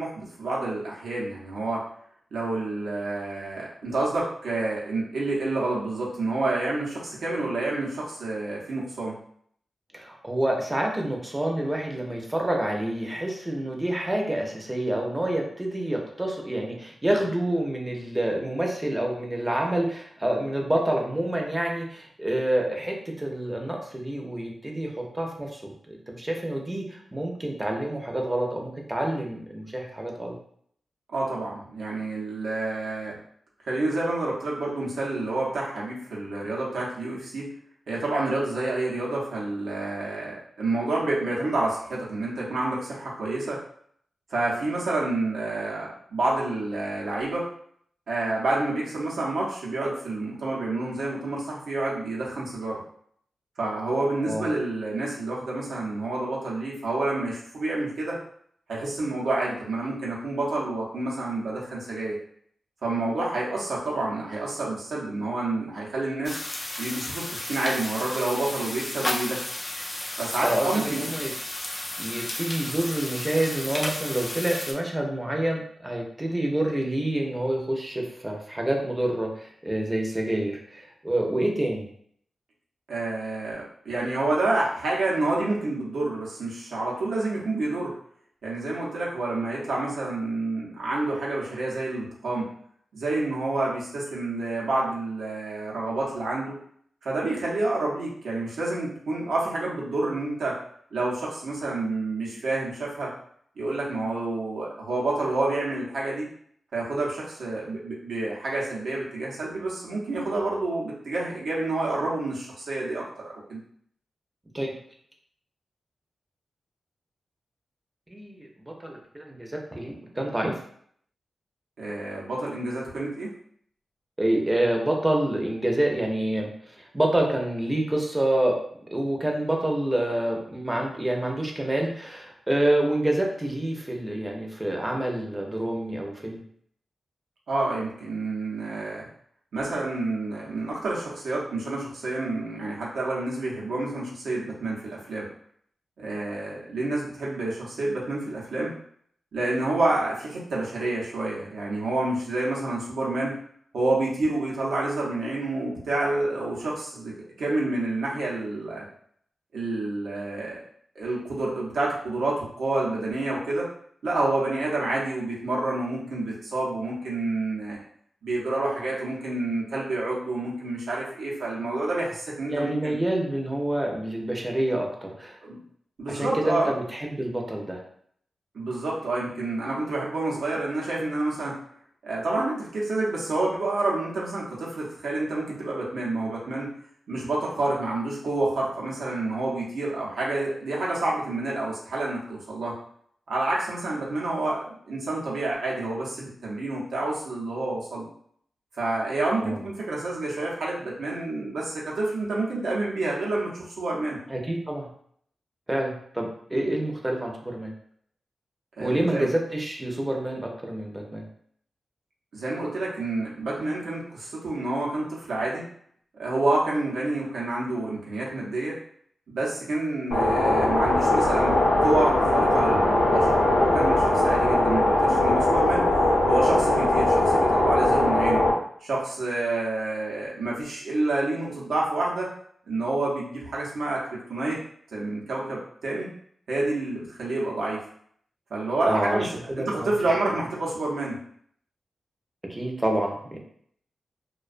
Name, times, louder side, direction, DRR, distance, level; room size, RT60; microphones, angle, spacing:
voice 1, 0.0-1.8 2.3-9.2 31.1-33.2 33.7-37.5 37.9-43.6 44.3-47.5 48.1-52.8 53.6-58.2 58.7-62.2 62.8-66.4 66.8-69.4 70.2-71.1 82.9-87.9 88.4-92.5 92.9-96.5 97.0-100.6 100.9-103.1 103.6-106.3 106.7-113.6 121.8-123.3 137.5-139.1 139.5-145.3 146.0-148.7 149.3-153.3 153.7-158.8 159.5-160.6 160.9-163.7 164.0-167.8 168.2-172.9 175.4-175.6 176.0-176.7 178.5-181.6 182.0-186.7 187.1-192.7 193.3-198.1 198.7-204.2 208.8-209.3 212.3-215.7 216.1-218.7 219.3-225.9 226.3-228.4 228.8-232.3 232.7-234.6 234.9-236.1 236.5-237.8 238.5-241.2, right 2 dB, 85° right, -5 dB, 0.7 m, -28 dB
voice 2, 9.9-30.4 54.2-54.5 70.4-71.3 72.0-81.8 114.5-114.7 118.1-120.6 124.2-128.6 128.9-136.4 172.5-175.4 176.1-177.8 199.4-199.6 204.3-204.9 205.7-207.7 208.8-211.2 238.8-239.2 239.5-239.9 242.5-243.4, right 1 dB, 20° right, 0 dB, 0.6 m, -27 dB
sound 1, 66.2-74.7, left 1 dB, 45° left, 0.5 m, -33 dB
sound 2, 220.1-228.5, left 1 dB, 90° left, 0.6 m, -21 dB
2.3 x 2.2 x 2.4 m, 0.64 s
cardioid pair, 55°, 0 cm